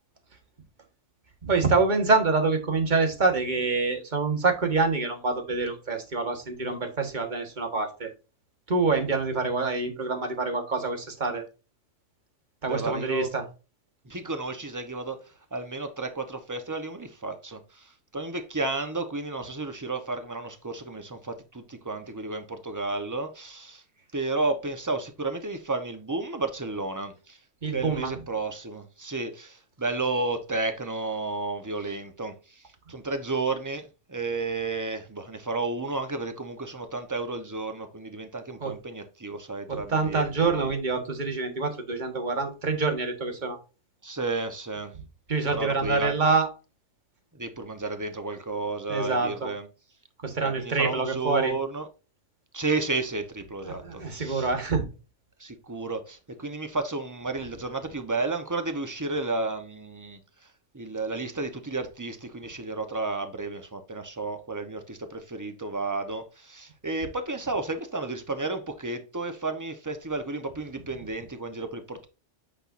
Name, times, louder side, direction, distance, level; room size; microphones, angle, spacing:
voice 1, 1.4-8.1 8.7-11.4 12.6-13.4 27.6-28.1 38.6-38.7 39.7-43.6 45.3-46.5 48.9-49.5 50.2-51.5 53.6-54.9, right 4 dB, 40° right, 1.7 m, -26 dB
voice 2, 12.7-13.3 14.0-23.8 24.1-27.4 27.7-40.7 44.0-44.9 45.5-46.2 47.3-49.7 50.4-51.9 52.5-54.5 55.4-60.2 60.7-72.1, right 3 dB, 15° right, 0.9 m, -32 dB
8.8 x 6.3 x 2.6 m
omnidirectional pair, 1.2 m